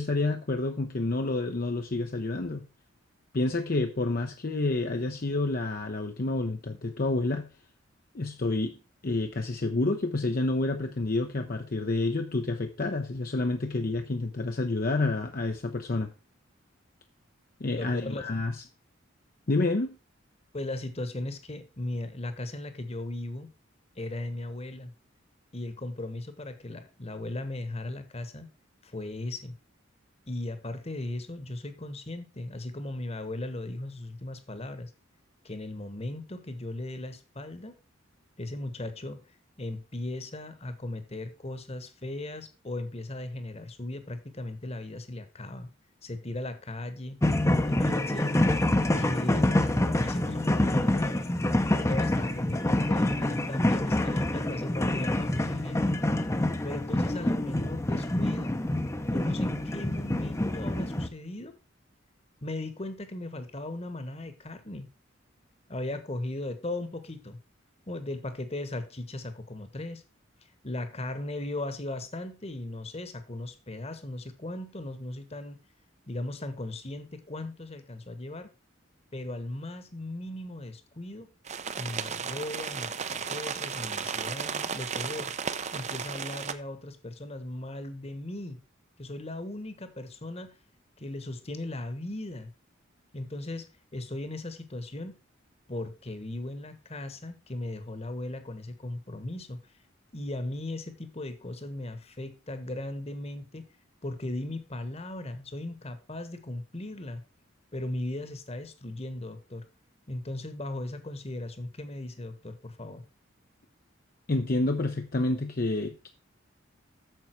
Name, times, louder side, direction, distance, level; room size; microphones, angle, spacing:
voice 1, 0.0-2.7 3.3-7.5 8.1-8.8 9.0-16.1 17.6-18.6 19.5-20.0 114.3-116.1, left 2 dB, 45° left, 0.7 m, -29 dB
voice 2, 17.7-18.2 20.5-23.5 24.0-24.9 25.5-28.5 28.8-29.5 30.3-34.9 35.4-37.8 38.4-39.2 39.6-45.7 46.0-47.2 47.6-48.5 49.0-49.5 50.0-51.4 51.9-55.8 56.6-58.6 59.1-61.5 62.4-64.9 65.7-67.4 67.9-70.0 70.6-75.6 76.1-78.5 79.1-81.3 81.8-85.3 85.7-88.6 89.0-90.5 91.0-92.5 93.1-95.2 95.7-99.6 100.1-103.7 104.0-107.2 107.7-109.7 110.1-113.0, left 1 dB, 30° left, 1.3 m, -37 dB
sound 1, 47.2-61.1, left 1 dB, 15° left, 0.8 m, -26 dB
sound 2, 81.4-86.5, right 6 dB, 35° right, 0.7 m, -34 dB
9.3 x 7.0 x 4.5 m
head